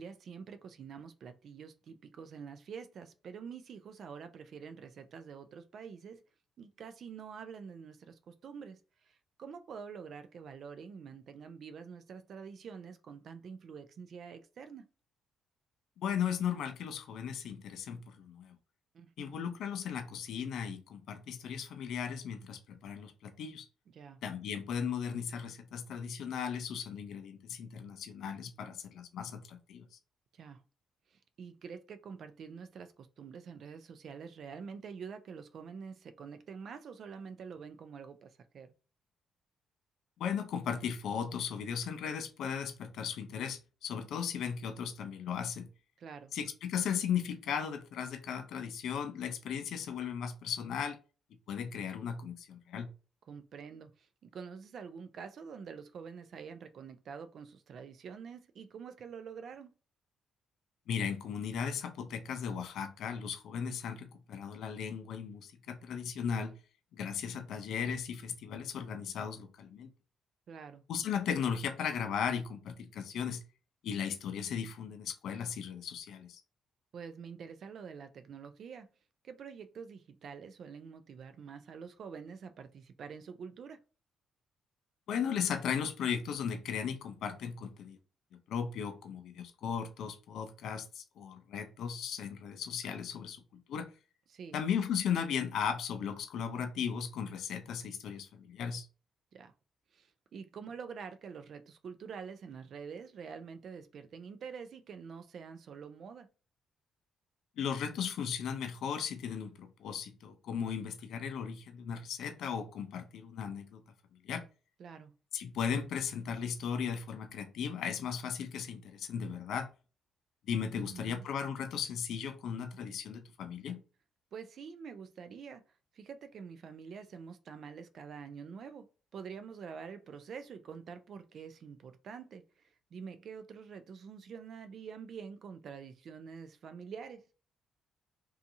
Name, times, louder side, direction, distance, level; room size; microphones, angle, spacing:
voice 1, 0.0-6.2 6.6-14.9 18.9-19.5 23.9-24.2 30.3-30.6 31.1-38.7 46.0-46.3 53.3-59.7 70.5-70.8 76.9-78.9 79.2-83.8 94.3-94.6 99.3-99.5 99.9-106.3 114.8-115.1 120.7-121.2 124.3-125.6 125.9-137.2, right 6 dB, 60° right, 0.3 m, -47 dB
voice 2, 16.0-18.6 19.2-23.7 24.2-29.8 40.2-45.7 46.3-51.0 51.5-52.9 60.9-66.6 66.9-69.9 70.9-73.4 73.8-76.4 85.1-88.0 88.3-93.9 94.5-98.9 107.6-113.8 114.1-114.4 115.3-119.7 120.5-123.8, left 7 dB, 75° left, 0.4 m, -36 dB
2.7 x 2.3 x 2.6 m
cardioid pair, 90°, 0 cm